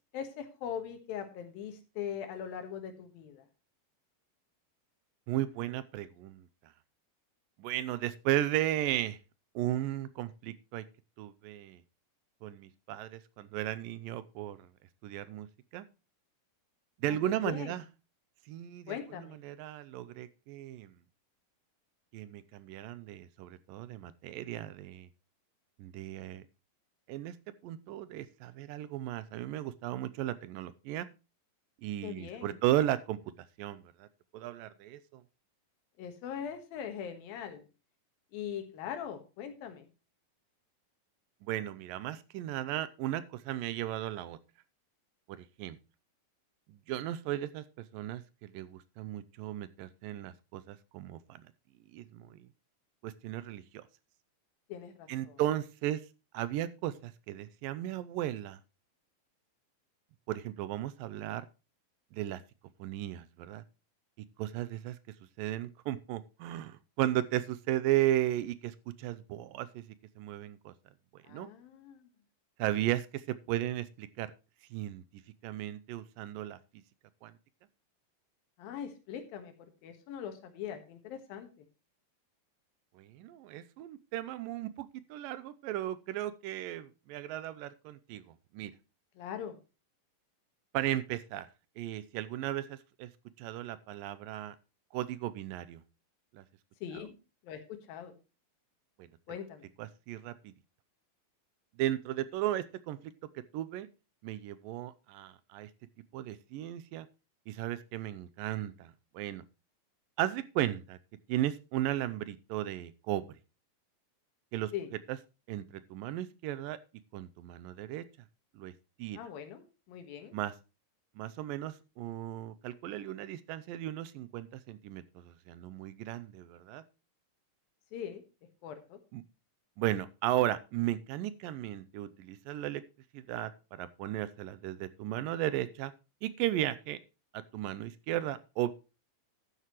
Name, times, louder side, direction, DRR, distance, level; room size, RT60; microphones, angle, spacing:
voice 1, 0.1-3.5 17.1-17.8 18.9-19.4 32.0-32.6 36.0-37.7 38.3-39.9 54.7-55.4 71.2-72.1 78.6-81.7 89.2-89.6 96.8-97.2 97.4-98.2 99.3-99.7 114.7-114.9 119.1-120.4 127.9-128.2 128.6-129.0, left 9 dB, 90° left, 7 dB, 3.3 m, -41 dB
voice 2, 5.3-6.4 7.6-9.2 9.6-10.8 11.2-11.8 12.4-14.7 15.0-15.5 15.7-15.9 17.0-17.8 18.5-20.9 22.1-25.1 25.8-26.4 27.1-27.4 27.6-31.1 31.8-33.2 33.6-34.1 34.3-35.2 41.4-44.4 45.3-45.8 46.7-51.4 51.9-52.5 53.0-53.8 55.1-56.0 56.3-58.6 60.3-61.5 62.1-62.4 62.8-63.6 64.4-65.0 65.4-69.8 70.2-70.7 71.3-71.5 72.6-74.3 74.7-75.0 75.4-76.6 77.2-77.3 83.0-88.2 88.5-88.7 90.7-91.5 91.8-93.1 93.4-94.6 94.9-95.8 96.3-96.4 99.0-99.1 99.8-100.5 101.8-103.0 103.5-103.9 104.2-105.7 106.1-107.1 107.5-109.4 110.2-111.0 111.3-113.2 114.5-114.7 115.1-115.2 115.5-116.8 117.1-118.1 118.6-118.7 119.0-119.2 120.3-120.5 121.2-126.8 129.1-129.2 129.8-132.8 133.1-135.9 136.2-137.0 137.3-138.7, right 13 dB, 85° right, 14 dB, 2.3 m, -35 dB
12.5 x 9.6 x 3.1 m, 0.30 s
omnidirectional pair, 4.0 m